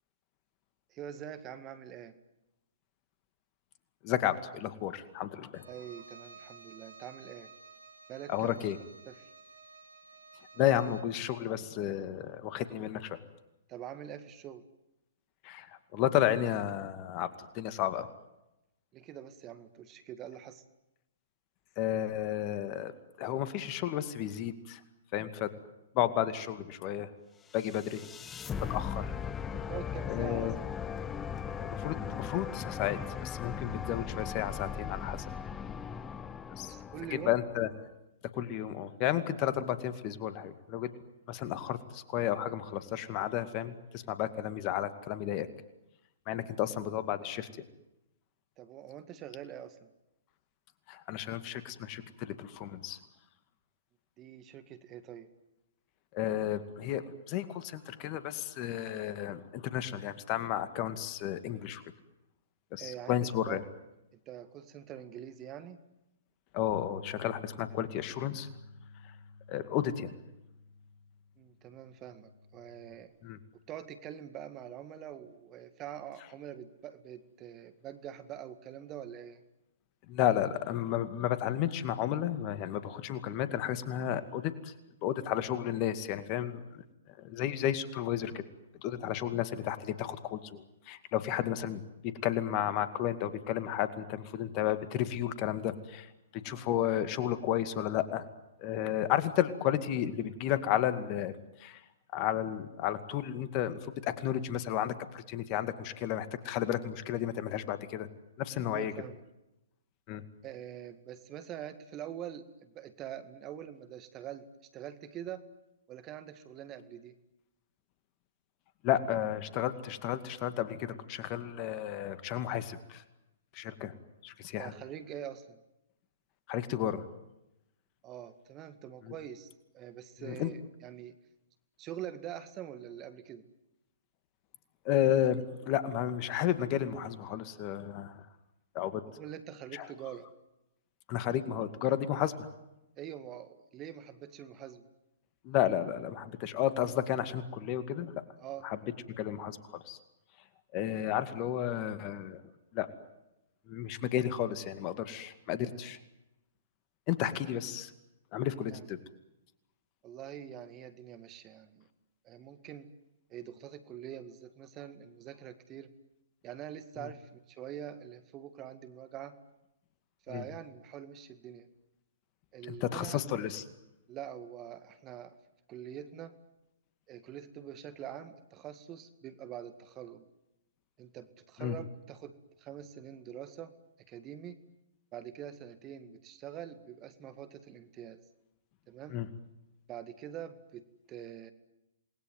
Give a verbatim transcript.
ايوه، ازيك يا عم؟ عامل ايه؟ ازيك يا عبدو؟ ايه الاخبار؟ الحمد لله. اي تمام الحمد لله. انت عامل ايه؟ بقالك كام اخبارك يوم ايه؟ مختفي. لا يا عم، موجود الشغل بس آه، واخدني منك شويه. طب عامل ايه في الشغل؟ والله طالع عيني يا عبدو، الدنيا صعبه قوي. ليه كده بس يا عم؟ ما تقولش كده، ايه اللي حصل؟ أه هو ما فيش، الشغل بس بيزيد، فاهم؟ فبقعد بعد الشغل بشويه، باجي بدري، بتاخر. تقعد كام ساعة اصلا؟ آه، المفروض المفروض تسع ساعات، بس ممكن بتزود شويه، ساعه ساعتين على حسب. بس كل فجيت بقى يوم؟ انت، ده كل يوم اه يعني ممكن ثلاث اربع ايام في الاسبوع ولا حاجه. لو جيت مثلا اخرت تسقايه او حاجه ما خلصتهاش في ميعادها، فاهم؟ تسمع بقى كلام يزعلك، كلام يضايقك، مع انك انت اصلا بتقعد بعد الشيفت يعني. طب هو هو انت شغال ايه اصلا؟ انا شغال في شركه اسمها شركه تيلي برفورمانس. دي شركة ايه طيب؟ آه هي زي كول سنتر كده، بس انترناشونال، يعني بتتعامل مع اكونتس انجلش وكده، إيه بس يعني انت كلاينتس بره شغال؟ يعني. انت كول سنتر انجليزي يعني؟ اه اه شغال حاجه اسمها كواليتي اشورنس، اوديت يعني. مم، تمام فاهمك و... مم. وبتقعد تتكلم بقى مع العملاء، وفي عملاء بتب... بتبجح بقى والكلام ده ولا ايه؟ لا لا لا، ما, ما بتعاملش مع عملاء، ما- يعني ما باخدش مكالمات. انا حاجه اسمها اوديت، باوديت على شغل الناس يعني، فاهم؟ زي زي سوبرفايزر كده، بتودت على شغل الناس اللي تحت، اللي بتاخد كولز. لو في حد مثلا بيتكلم مع مع كلاينت او بيتكلم مع حد، انت المفروض انت بتريفيو الكلام ده، بتشوف هو شغل كويس ولا لا. آه، عارف انت الكواليتي اللي بتجيلك على ال على ال على التول اللي انت المفروض بتاكنولج، مثلا لو عندك opportunity، عندك مشكله محتاج تخلي بالك من المشكله دي، ما تعملهاش بعد كده. نفس اه النوعيه كده. فاهم. مم. آه، بس مثلا يعني انت في الاول ب- انت من اول لما ده اشتغلت اشتغلت كده، ولا كان عندك شغلانه قبل دي؟ لا، آه، اشتغلت اشتغلت اشتغلت قبل كده، كنت شغال آه، كنت شغال محاسب في شركه شركه انت سياحه. خريج ايه اصلا؟ خريج تجاره. اه تمام، طب ما كويس. آه، بس مم. انت آه، يعني شغلك ده احسن ولا اللي قبل كده؟ أه لا، ما مش حابب مجال المحاسبة خالص. أه يا عبد، رغم ان انت مش خريج حابب. تجاره. أنا خريج، ما هو التجارة دي محاسبة. ايوه، ما هو- ليه ما حبيتش المحاسبه؟ لا لا لا لا، ما حبيتهاش. اه انت قصدك يعني عشان الكلية وكده؟ لا، ما اه. حبيتش مجال المحاسبة خالص. أه عارف اللي هو أه لا، مش مجالي خالص يعني، ما اقدرش، ما قدرتش. انت احكي لي بس، عامل ايه في كلية يعني الطب؟ والله يعني هي الدنيا ماشيه يعني. آه، ممكن آه، ضغوطات الكليه بالذات، مثلا المذاكره كتير. يعني انا لسه مم. عارف من شويه اللي في بكره عندي مراجعه، مم. فيعني بحاول امشي الدنيا. انت المنهج. اتخصصت ولا لسه؟ لا، هو احنا في كليتنا، آه، كلية الطب بشكل عام التخصص بيبقى بعد التخرج. انت بتتخرج مم. بتاخد خمس سنين دراسة أكاديمي، بعد كده سنتين بتشتغل، بيبقى اسمها فترة الامتياز. تمام. مم. بعد كده بت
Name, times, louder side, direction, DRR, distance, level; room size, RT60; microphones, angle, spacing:
voice 1, 0.9-2.1 5.7-7.5 8.1-8.6 9.1-9.3 13.7-14.6 18.9-20.6 29.5-30.5 36.7-37.4 48.6-49.9 54.2-55.3 62.8-63.6 64.3-65.8 71.4-73.1 73.7-79.4 96.4-96.7 108.7-109.2 110.4-114.5 114.7-115.4 115.9-117.2 124.6-125.6 128.0-129.5 129.7-131.2 131.8-133.5 139.1-140.3 143.0-144.9 148.4-148.7 158.7-158.9 160.0-161.9 162.2-162.9 163.3-165.9 166.4-169.4 170.3-171.7 172.5-173.2 174.1-175.4 175.7-176.4 177.1-180.3 181.0-183.7 184.1-184.6 185.1-188.2 188.9-189.2 189.9-191.5, right 10 dB, 25° right, 11 dB, 2.0 m, -45 dB
voice 2, 4.0-5.7 8.3-8.8 10.6-13.2 15.4-17.3 17.5-18.1 21.8-22.9 23.2-24.8 25.1-25.5 25.9-27.1 27.5-28.1 28.7-29.1 30.1-30.5 31.6-35.3 36.6-36.7 37.3-37.7 38.3-40.9 41.3-45.5 46.3-47.5 50.9-53.0 56.1-61.8 62.7-63.6 66.5-68.5 69.5-70.1 73.2-73.4 80.1-84.7 85.0-88.4 88.8-98.3 98.6-101.3 101.6-101.8 102.1-108.1 108.4-108.9 110.1-110.2 118.8-123.0 123.5-123.9 124.2-124.7 126.5-127.0 129.1-129.2 130.2-130.5 134.8-138.2 138.7-139.0 139.7-139.9 141.1-142.3 145.4-148.1 148.6-148.8 149.1-150.0 150.7-152.4 152.7-152.9 153.7-156.0 157.1-157.9 158.3-159.0 170.3-170.4 172.7-173.6 181.6-181.7 189.1-189.3, left 11 dB, 35° left, 11 dB, 2.2 m, -32 dB
Bowed string instrument, 5.5-11.1, right 4 dB, 80° right, 3.4 m, -54 dB
sound 1, 27.6-37.8, left 7 dB, 15° left, 0.9 m, -38 dB
Bass guitar, 66.7-72.9, left 3 dB, 60° left, 3.2 m, -51 dB
28.0 x 20.5 x 9.5 m, 0.92 s
hypercardioid pair, 125°, 0 cm